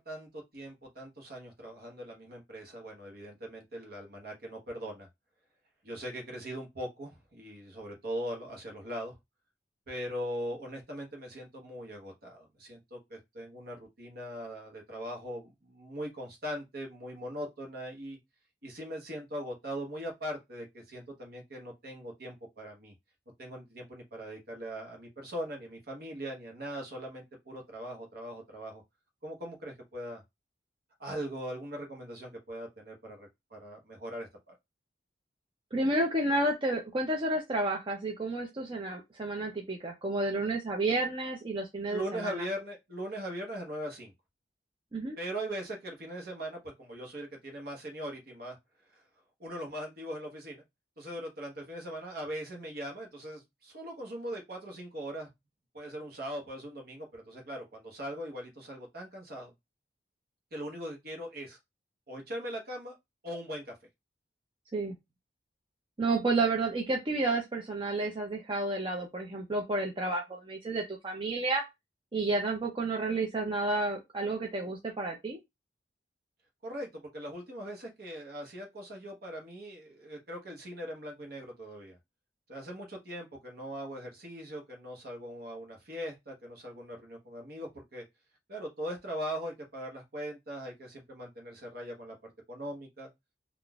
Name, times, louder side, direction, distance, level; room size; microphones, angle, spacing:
voice 1, 0.0-5.1 5.8-9.1 9.9-18.2 18.6-22.9 23.4-28.8 29.2-30.2 31.0-34.5 41.9-44.1 45.2-48.6 48.9-49.0 49.4-50.6 51.0-55.3 55.7-59.5 60.5-61.6 62.1-63.0 63.2-63.7 76.6-82.0 82.5-88.0 88.5-92.1 92.5-93.1, equal, 60° right, 1.1 m, -40 dB
voice 2, 35.7-42.4 44.9-45.2 64.7-65.0 66.0-71.6 72.1-75.4, right 2 dB, 30° right, 0.6 m, -31 dB
3.7 x 2.5 x 2.3 m
head